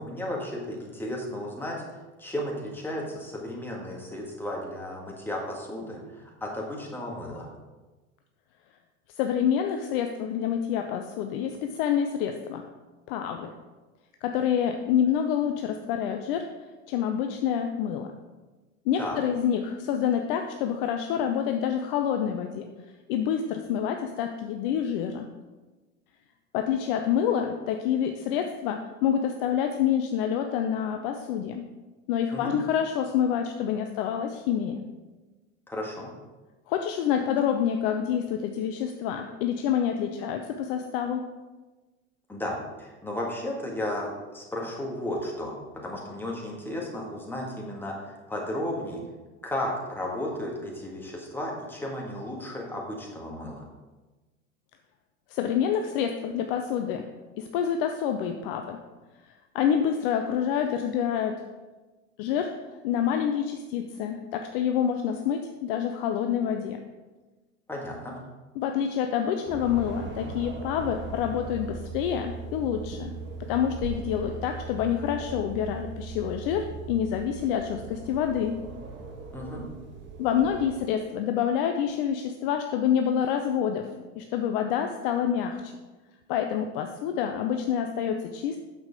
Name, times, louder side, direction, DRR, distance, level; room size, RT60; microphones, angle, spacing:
voice 1, 0.0-1.8 2.2-7.5 19.0-19.2 32.3-32.6 35.7-36.1 42.3-49.0 49.4-53.6 67.7-68.2 79.3-79.7, left 1 dB, 5° left, -2 dB, 1.9 m, -34 dB
voice 2, 9.2-12.7 13.1-13.5 14.2-16.5 16.9-18.1 18.9-22.7 23.1-25.3 26.5-31.7 32.1-34.8 36.7-41.2 55.3-57.1 57.4-58.8 59.5-61.4 62.2-62.5 62.8-66.8 68.6-73.1 73.5-78.6 80.2-83.9 84.2-85.7 86.3-88.6, left 8 dB, 40° left, 5 dB, 0.6 m, -27 dB
sound 1, 69.5-80.7, right 4 dB, 25° right, 1.4 m, -39 dB
8.8 x 6.8 x 3.7 m, 1.2 s
figure-of-eight pair, 85°, 42 cm